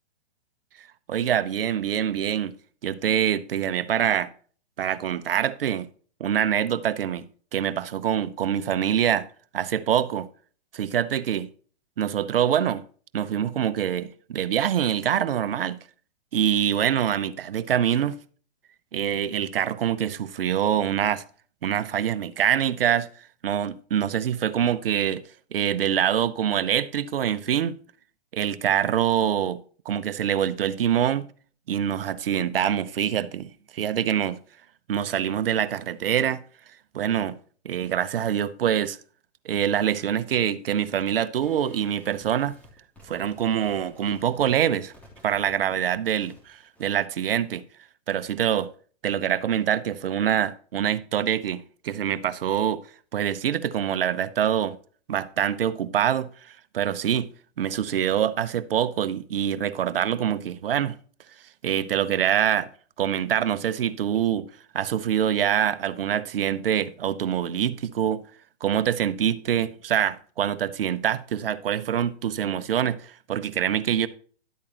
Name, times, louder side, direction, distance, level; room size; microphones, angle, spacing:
voice 1, 1.1-2.5 2.8-4.3 4.8-5.9 6.2-7.3 7.5-9.2 9.5-10.3 10.7-11.5 12.0-12.8 13.1-15.8 16.3-18.1 18.9-21.2 21.6-23.1 23.4-25.2 25.5-27.8 28.3-29.6 29.8-31.3 31.7-34.4 34.9-36.4 36.9-37.4 37.6-39.0 39.4-42.5 43.1-44.9 45.2-47.6 48.1-48.7 49.0-52.8 53.1-54.8 55.1-57.3 57.6-61.0 61.6-62.7 63.0-64.5 64.7-68.2 68.6-74.1, right 9 dB, 60° right, 0.8 m, -25 dB
sound 1, 41.4-47.6, left 1 dB, 5° left, 3.2 m, -53 dB
11.5 x 8.5 x 2.9 m
figure-of-eight pair, 110°, 31 cm